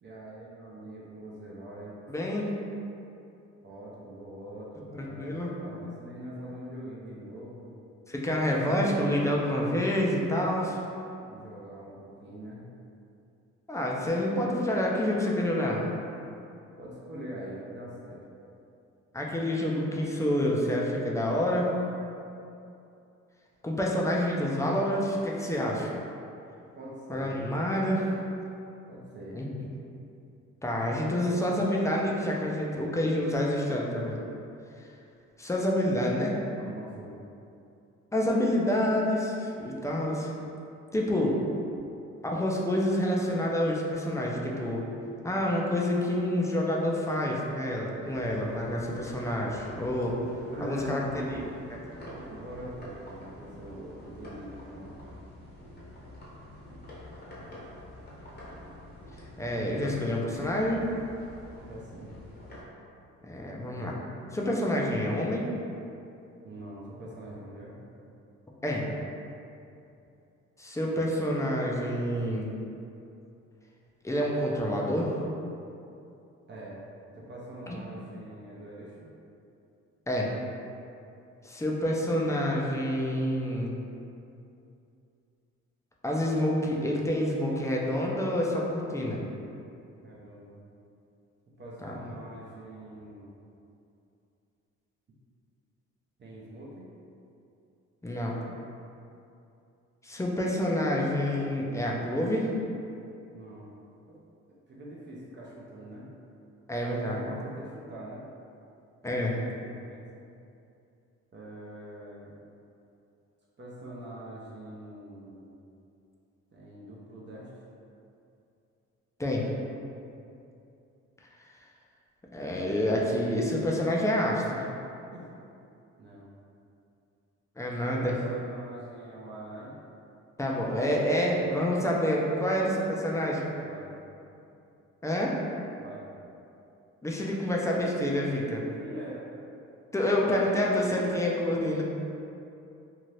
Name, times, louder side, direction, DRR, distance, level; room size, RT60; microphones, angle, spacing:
voice 1, 0.0-2.0 3.6-7.7 11.1-12.7 16.3-16.4 16.8-18.2 26.7-27.4 28.9-29.4 36.6-37.2 50.5-51.5 52.0-55.0 61.7-62.1 66.4-67.8 76.5-76.8 77.1-79.1 90.0-90.6 91.6-93.3 96.2-96.9 103.3-103.8 104.1-104.2 104.7-106.1 106.9-108.2 109.6-110.0 111.3-112.3 113.6-115.5 116.5-117.5 125.1-125.3 126.0-126.3 127.8-129.8 133.6-134.0 135.8-136.3 138.5-139.3, right 1 dB, 35° right, -6 dB, 0.6 m, -43 dB
voice 2, 2.1-2.5 4.8-5.5 8.1-10.8 13.7-15.9 19.1-21.7 23.6-25.9 27.1-28.1 29.3-29.5 30.6-34.2 35.4-36.4 38.1-40.3 40.9-41.4 42.2-44.9 45.2-50.1 50.6-51.0 51.3-51.4 59.4-60.8 63.2-64.0 64.3-65.4 68.6-68.8 70.6-72.5 74.0-75.2 77.7-77.8 80.1-80.3 81.4-83.7 86.0-89.2 91.8-92.0 98.0-98.4 100.0-102.5 106.7-107.3 109.0-109.4 119.2-119.5 122.3-124.6 127.6-128.2 130.4-133.5 135.0-135.4 137.0-138.6 139.9-141.8, left 1 dB, 10° left, -3 dB, 0.4 m, -28 dB
sound 1, 48.1-62.6, left 1 dB, 35° left, 0.8 m, -47 dB
2.7 x 2.4 x 3.1 m, 2.7 s
cardioid pair, 90°, 30 cm